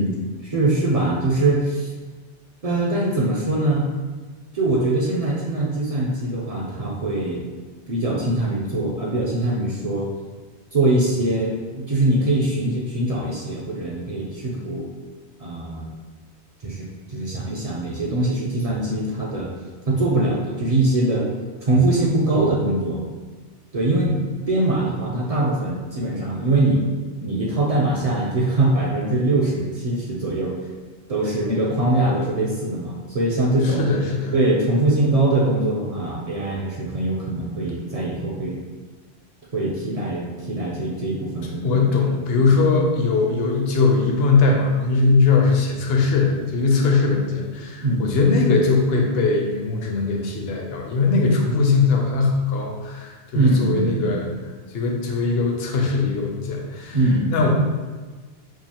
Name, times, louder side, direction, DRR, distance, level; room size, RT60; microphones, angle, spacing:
voice 1, 0.0-1.9 2.6-3.8 4.5-7.5 7.9-10.1 10.7-14.9 15.4-15.9 16.6-19.5 19.9-21.3 21.6-23.0 23.7-24.1 24.5-26.8 27.2-30.5 31.1-33.8 34.3-38.6 39.5-41.8 47.8-48.1 53.3-54.2 56.9-57.5, right 2 dB, 50° right, -3 dB, 0.5 m, -22 dB
voice 2, 33.6-34.3 41.6-54.3 54.7-57.0 57.3-57.5, left 4 dB, 65° left, 0 dB, 0.8 m, -20 dB
4.7 x 2.4 x 2.8 m, 1.4 s
omnidirectional pair, 1.2 m